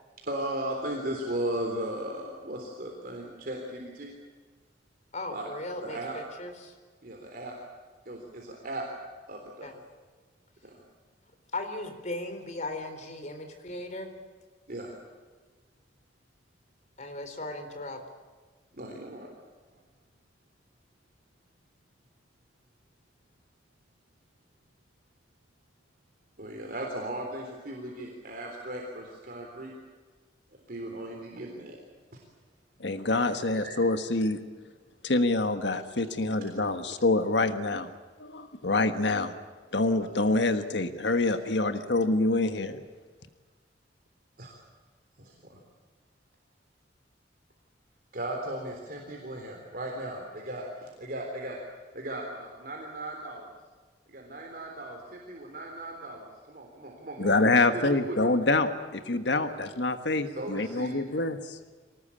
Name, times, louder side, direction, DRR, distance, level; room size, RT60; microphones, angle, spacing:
voice 1, 0.3-4.1 5.3-5.5 5.8-6.2 7.0-7.6 8.1-8.9 9.3-9.8 10.6-10.8 14.7-15.0 18.7-19.3 26.4-29.7 30.7-31.8 32.1-32.2 33.1-33.2 33.5-33.8 40.0-40.1 41.3-41.4 44.4-44.6 45.2-45.6 48.1-51.6 51.9-53.5 54.1-57.4 57.7-58.2 59.4-59.6 60.3-61.0, right 1 dB, 55° right, 0 dB, 3.7 m, -37 dB
voice 2, 5.1-6.7 9.6-9.7 11.5-14.1 17.0-18.0, left 2 dB, 40° left, 6 dB, 3.9 m, -37 dB
voice 3, 32.8-34.4 35.0-37.9 38.2-39.3 39.7-42.8 57.2-61.6, left 2 dB, 75° left, 9 dB, 1.5 m, -26 dB
25.0 x 19.5 x 8.7 m, 1.4 s
head